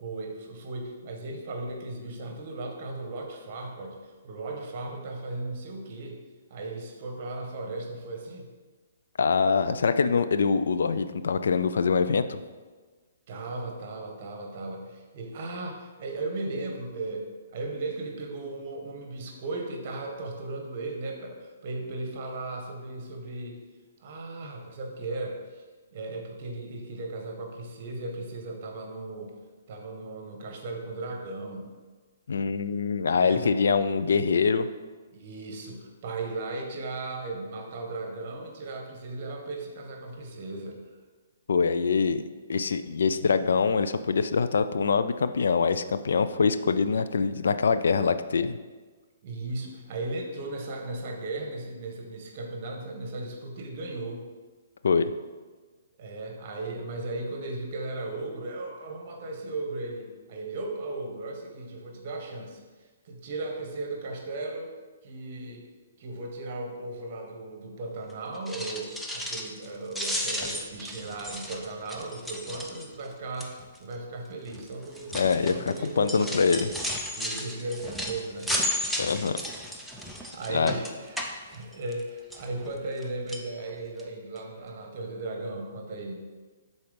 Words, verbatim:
Foi, foi, foi. Mas ele falou que aqueles bichos estavam tudo lá por causa do Lord Farquaad. O Lord Farquaad tá fazendo não sei o quê. Aí eles foram pra lá na floresta, não foi assim? Ah, será que ele não, ele, o o Lorde não tava querendo fazer um evento? Tava, tava, tava, tava. Ele- ah, aí, aí eu me lembro, é, aí eu me lembro que ele pegou um, um biscoito e tava torturando ele, né? Pra, pra ele, pra ele falar sobre, sobre. Ah, rapaz, sabe o que era? É, é porque ele, ele queria casar com a princesa e a princesa tava no, tava no, no castelo com o dragão. Hum, ah, ele queria um guerreiro. Isso, pra ir lá e tirar, matar o dragão e tirar a princesa e levar pra ele se casar com a princesa. Foi, aí esse, e esse dragão ele só podia ser derrotado por um nobre campeão. Aí esse campeão foi escolhido naquele, naquela guerra lá que teve. E isso. Aí ele entrou nessa, nessa guerra, nesse, nesse, nesse campeonato, nessa, nessa disputa, e ele ganhou. Foi. É, aí, mas aí quando ele viu que ele era ogro, eu, opa, vamos matar esse ogro aí. Aí ele, opa, ogro, é o seguinte, eu vou te dar uma chance. Tu tira a princesa do castelo, que, que eu vou tirar o povo lá do, do Pantanal, ou aquele, eh, ou aquele bichinho lá do Pantanal, do teu pântano, tu vai ficar, tu vai ficar feliz. Só vou É, ia ficar com o pântano pra ele. isso diretamente, né? Aham. Ah, Aí, é, aí conta aí, lembra aí, aí, aí lá na, na Torre do Dragão, conta aí.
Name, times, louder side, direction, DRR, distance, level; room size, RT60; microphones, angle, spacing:
voice 1, 0.0-6.2 6.5-8.5 13.3-23.6 24.0-25.6 25.9-29.3 29.7-31.7 33.1-33.5 35.1-40.8 49.2-54.2 56.0-62.6 63.0-64.7 65.0-65.7 66.0-76.4 77.2-78.5 80.3-81.3 81.5-86.1, right 2 dB, 40° right, 2 dB, 1.2 m, -36 dB
voice 2, 9.2-12.4 32.3-34.7 41.5-42.2 42.5-48.6 54.8-55.0 75.1-76.7 79.0-79.4 80.5-80.7, left 5 dB, 80° left, 11 dB, 0.4 m, -24 dB
sound 1, 68.3-69.7 69.9-73.1 73.4-73.8 74.5-82.0 82.3-83.0 83.3-83.5 84.0-84.1 84.4-84.5, equal, ahead, 0.5 m, -34 dB
5.8 x 4.1 x 5.1 m, 1.4 s
hypercardioid pair, 160°, 0 cm